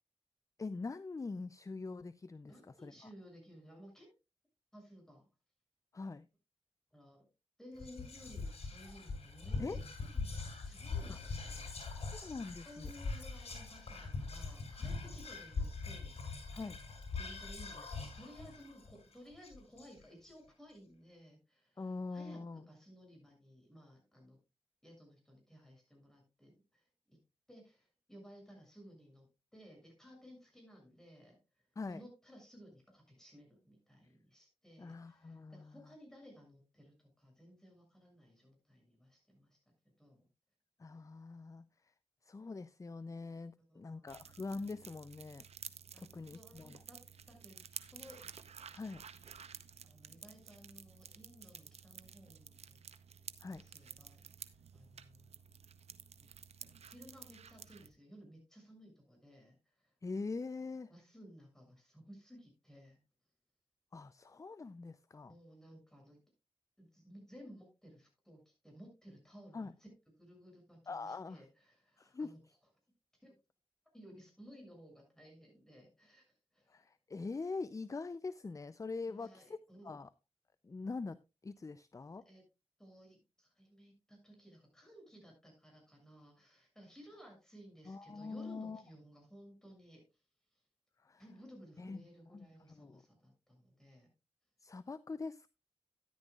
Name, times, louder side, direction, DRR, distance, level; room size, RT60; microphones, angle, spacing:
voice 1, 0.6-2.6 2.8-2.9 5.9-6.3 9.6-9.8 11.1-11.2 11.7-12.9 16.5-16.8 21.8-22.6 31.8-32.0 34.8-35.7 40.8-41.7 42.2-45.4 46.0-46.7 48.7-49.0 53.4-53.7 60.0-60.9 63.9-65.3 69.5-69.7 70.9-71.4 72.0-72.3 76.7-79.6 79.8-80.1 80.6-81.2 81.4-82.2 87.9-88.8 91.0-91.2 91.8-92.1 92.3-92.5 92.8-93.0 94.6-95.5, left 3 dB, 30° left, 15 dB, 0.5 m, -43 dB
voice 2, 2.5-4.1 4.7-5.3 6.9-7.3 7.6-12.1 12.6-16.2 17.1-24.4 24.8-27.2 27.5-40.3 43.6-44.4 45.9-47.0 47.3-47.6 47.9-48.2 49.8-52.9 53.5-55.3 56.2-56.3 56.6-59.9 60.9-63.0 65.3-66.2 66.8-69.9 70.2-72.4 73.2-73.3 73.9-76.9 79.1-80.0 82.3-82.4 82.8-90.2 90.5-90.6 91.2-94.1, equal, 5° left, 1 dB, 7.1 m, -57 dB
Whispering, 7.8-20.3, left 4 dB, 80° left, 4.9 m, -42 dB
sound 1, 44.1-57.9, right 7 dB, 90° right, 0.7 m, -53 dB
13.5 x 11.0 x 2.3 m, 0.27 s
wide cardioid pair, 75°, 10 cm